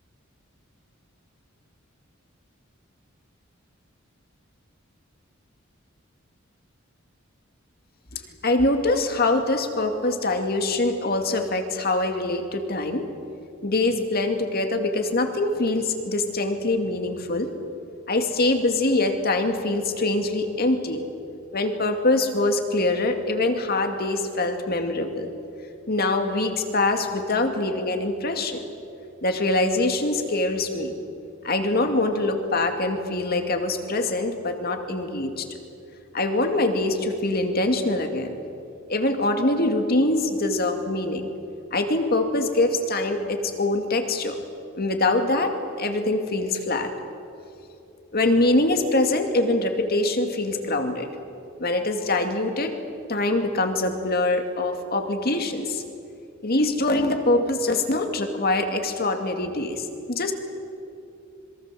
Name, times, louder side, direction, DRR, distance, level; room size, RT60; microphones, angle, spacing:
voice 1, 8.1-13.1 13.6-17.5 18.1-21.0 21.5-25.3 25.9-28.6 29.2-30.9 31.4-35.5 36.1-38.4 38.9-41.3 41.7-44.4 44.7-46.9 48.1-51.1 51.6-52.7 53.1-55.8 56.4-60.3, left 2 dB, 50° left, 5 dB, 2.4 m, -24 dB
26.0 x 23.0 x 7.7 m, 2.7 s
head